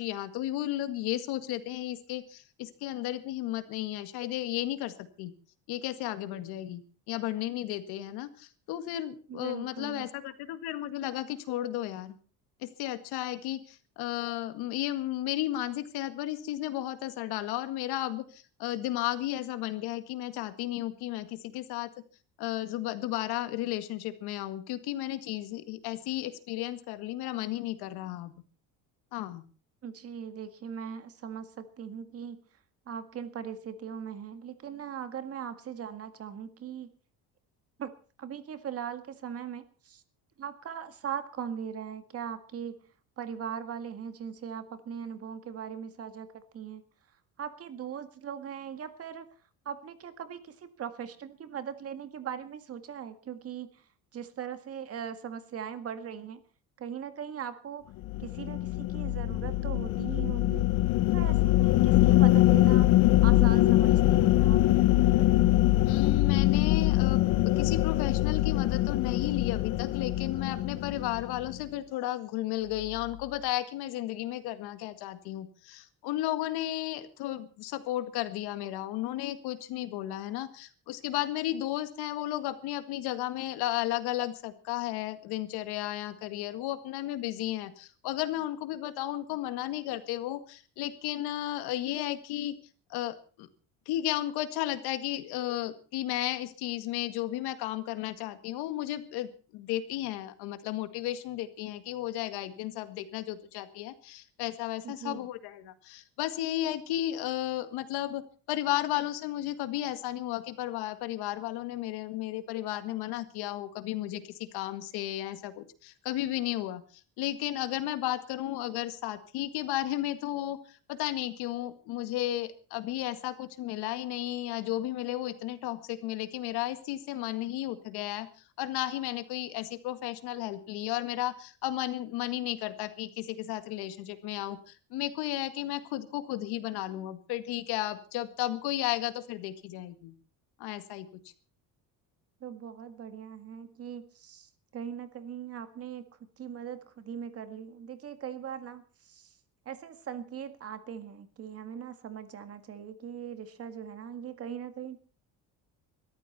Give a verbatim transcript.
यहाँ तो वो लोग ये सोच लेते हैं इसके इसके अंदर इतनी हिम्मत नहीं है, शायद ये ये नहीं कर सकती, ये कैसे आगे बढ़ जाएगी या बढ़ने नहीं देते, है ना? तो फिर अ, मतलब बिल्कुल। ऐसा करते तो फिर मुझे लगा कि छोड़ दो यार, इससे अच्छा है कि अ, म ये मेरी मानसिक सेहत पर इस चीज़ ने बहुत असर डाला और मेरा अब अ, दिमाग ही ऐसा बन गया है कि मैं चाहती नहीं हूँ कि मैं किसी के साथ अ, ज़ुब दोबारा रिलेशनशिप में आऊँ क्योंकि मैंने चीज़ इ ऐसी एक्सपीरियंस कर ली, मेरा मन ही नहीं कर रहा अब। हाँ। जी, देखिए मैं समझ सकती हूँ कि आप किन परिस्थितियों में हैं। लेकिन अ, अगर मैं आपसे जानना चाहूँ कि अभी के फ़िलहाल के समय में आपका साथ कौन दे रहा है? क्या आपके परिवार वाले हैं जिनसे आप अपने अनुभवों के बारे में साझा करती हैं? आपके दोस्त लोग हैं या फिर आपने क्या कभी किसी प्रोफ़ेशनल की मदद लेने के बारे में सोचा है? क्योंकि जिस तरह से अ, समस्याएँ बढ़ रही हैं, कहीं न कहीं आपको किसी न किसी की ज़रूरत तो होती ही होगी। तो ऐसे में किसकी मदद लेना आसान समझती हैं आप? उम, मैंने अ, किसी प्रोफ़ेशनल की मदद तो नहीं ली अभी तक, लेकिन मैं अपने परिवार वालों से फिर थोड़ा घुल-मिल गई या उनको बताया कि मैं ज़िंदगी में करना क्या चाहती हूँ। उन लोगों ने थो सपोर्ट कर दिया मेरा, उन्होंने कुछ नहीं बोला, है ना? उसके बाद मेरी दोस्त हैं, वो लोग अपनी-अपनी जगह में ल अलग-अलग सबका है दिनचर्या या करियर, वो अपने में बिज़ी हैं। अगर मैं उनको भी बताऊँ, उनको मना नहीं करते वो, लेकिन अ, ये है कि अ, उम, ठीक है, उनको अच्छा लगता है कि अ, कि मैं इस चीज़ में जो भी मैं काम करना चाहती हूँ, मुझे अ, देती हैं अ, मतलब मोटिवेशन देती हैं कि हो जाएगा एक दिन सब देखना जो तू चाहती है, वैसा-वैसा जी। सब हो जाएगा। बस यही है कि अ, मतलब परिवार वालों से मुझे कभी ऐसा नहीं हुआ कि परिवार परिवार वालों ने मेरे मेरे परिवार ने मना किया हो कभी मुझे किसी काम से या ऐसा कुछ, कभी भी नहीं हुआ। लेकिन अगर मैं बात करूँ अगर साथी के बारे में तो पता नहीं क्यों मुझे अभी ऐसा कुछ मिला ही नहीं या जो भी मिले वो इतने टॉक्सिक मिले कि मेरा इस चीज़ से मन ही उठ गया है और ना ही मैंने कोई ऐसी प्रोफेशनल हेल्प ली है और मेरा अब मन मन ही नहीं करता कि किसी के साथ रिलेशनशिप में आऊँ। मेरे को ये है कि मैं खुद को खुद ही बना लूँ अब, फिर ठीक है अब जब तब कोई आएगा तो फिर देखी जाएगी। हाँ, ऐसा ही कुछ। तो बहुत बढ़िया है कि कहीं न कहीं आपने खुद की मदद खुद ही में कर ली। देखिए कई बार ना ऐसे संकेत आते हैं कि हमें ना समझ जाना चाहिए कि ये रिश्ता जो है ना ये कहीं न कहीं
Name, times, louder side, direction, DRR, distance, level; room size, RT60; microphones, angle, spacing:
voice 1, 0.0-5.3 5.7-6.8 7.1-12.2 12.6-21.9 22.4-28.4 29.1-29.4 65.8-92.5 92.9-93.5 93.9-114.2 114.5-116.8 117.2-128.3 128.6-140.1 140.6-141.1, left 14 dB, 85° left, 10 dB, 2.0 m, -34 dB
voice 2, 9.3-10.1 29.8-32.4 32.9-36.9 37.8-37.9 38.2-40.0 40.4-42.9 43.2-46.8 47.4-49.3 49.7-53.9 54.1-56.4 56.8-57.9 58.2-60.7 61.1-62.9 63.2-64.6 104.8-105.3 142.4-146.1 146.4-149.3 149.7-155.0, right 8 dB, 40° right, 10 dB, 1.9 m, -40 dB
sound 1, 58.0-71.6, left 16 dB, 60° left, 0.7 m, -23 dB
21.0 x 13.5 x 4.3 m, 0.39 s
cardioid pair, 160°, 38 cm